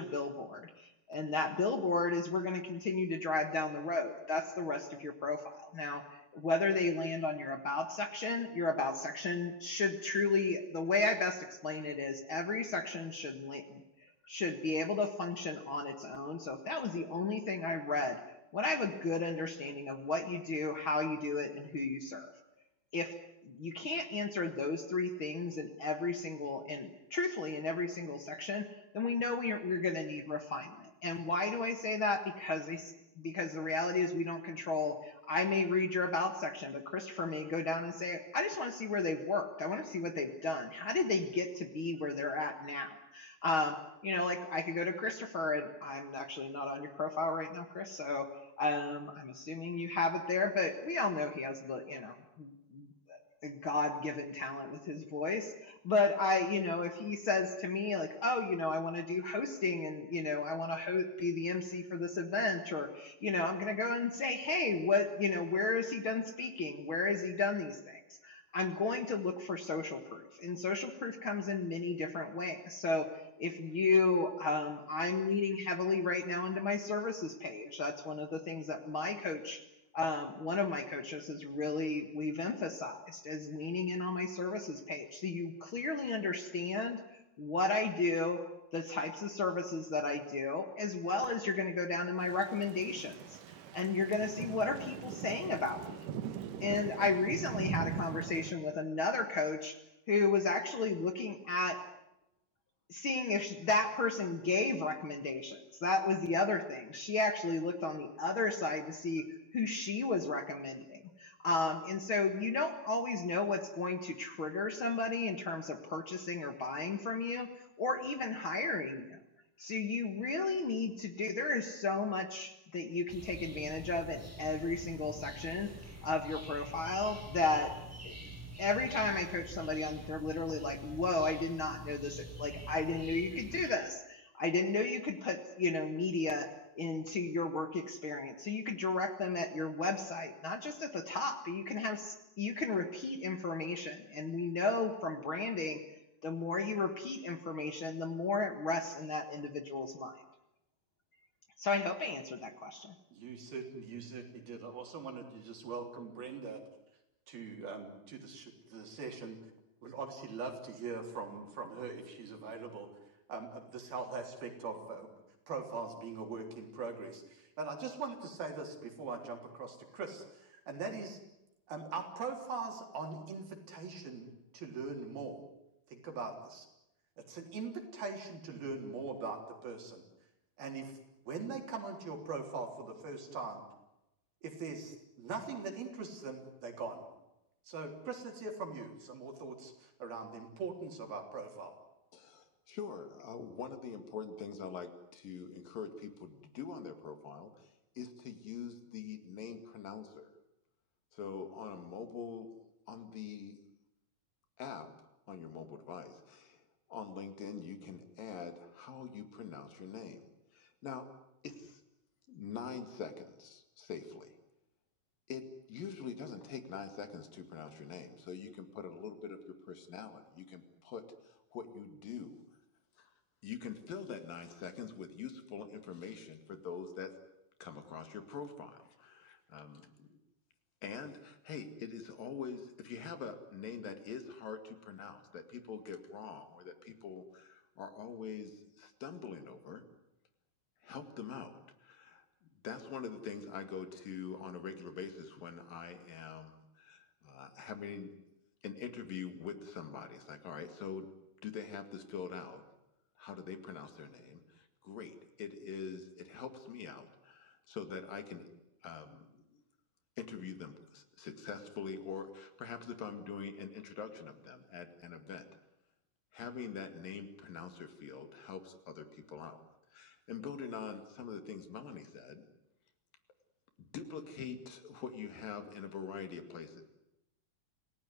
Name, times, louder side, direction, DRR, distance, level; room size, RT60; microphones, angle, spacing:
voice 1, 0.0-6.0 6.3-13.8 14.3-18.2 18.5-22.3 22.9-23.1 23.4-28.7 28.9-43.8 44.0-48.3 48.6-79.6 79.9-87.0 87.4-88.4 88.7-93.4 93.7-96.0 96.6-99.8 100.1-101.8 102.9-109.3 109.5-117.5 117.8-119.2 119.6-125.7 126.0-127.7 128.0-128.2 128.6-136.5 136.8-145.8 146.2-150.2 151.6-152.9, left 3 dB, 45° left, 7 dB, 1.8 m, -34 dB
Thunder / Rain, 92.2-98.5, right 9 dB, 70° right, 2.7 m, -41 dB
sound 1, 123.1-133.7, right 1 dB, 5° right, 6.5 m, -47 dB
voice 2, 153.1-156.6 157.3-159.4 159.8-162.9 163.3-165.2 165.5-171.2 171.7-175.4 175.9-176.7 177.2-180.0 180.6-181.0 181.3-183.6 184.4-187.1 187.6-191.8, right 4 dB, 90° right, 3 dB, 5.6 m, -42 dB
voice 3, 192.1-200.3 201.1-202.5 202.9-203.6 204.6-204.9 205.3-206.6 206.9-210.3 210.5-211.1 211.4-211.8 212.3-214.3 215.3-219.4 219.7-222.4 223.0-223.1 223.4-227.1 227.6-230.2 230.8-239.8 240.8-241.5 241.8-248.1 248.6-251.1 251.4-252.6 253.2-258.5 258.8-259.6 260.2-265.5 266.3-269.6 269.9-272.4 273.8-276.8, left 7 dB, 70° left, 8 dB, 3.8 m, -45 dB
27.5 x 18.0 x 9.6 m, 0.87 s
omnidirectional pair, 4.1 m